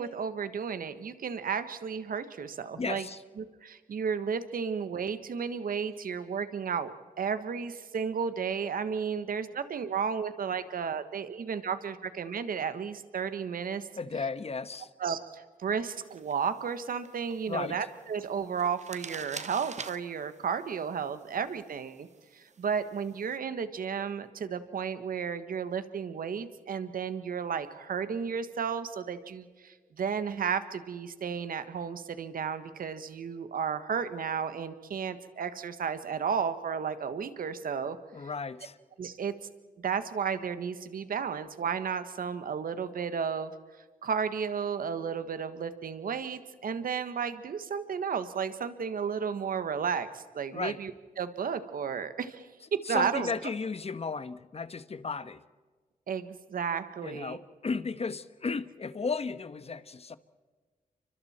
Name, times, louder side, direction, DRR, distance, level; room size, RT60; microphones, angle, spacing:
voice 1, 0.0-3.0 3.4-6.9 7.2-13.9 15.0-22.1 22.3-38.0 39.0-39.3 39.8-43.5 44.0-50.9 51.2-52.5 52.9-53.3 56.1-57.4, right 6 dB, 75° right, 11 dB, 1.5 m, -33 dB
voice 2, 2.8-3.2 14.0-14.9 17.5-17.8 38.1-38.8 50.5-50.8 52.8-55.4 57.0-60.2, left 4 dB, 45° left, 13 dB, 1.3 m, -34 dB
sound 1, 15.9-23.4, right 5 dB, 55° right, 1.3 m, -48 dB
29.5 x 25.0 x 4.4 m, 1.4 s
cardioid pair, 70°, 15 cm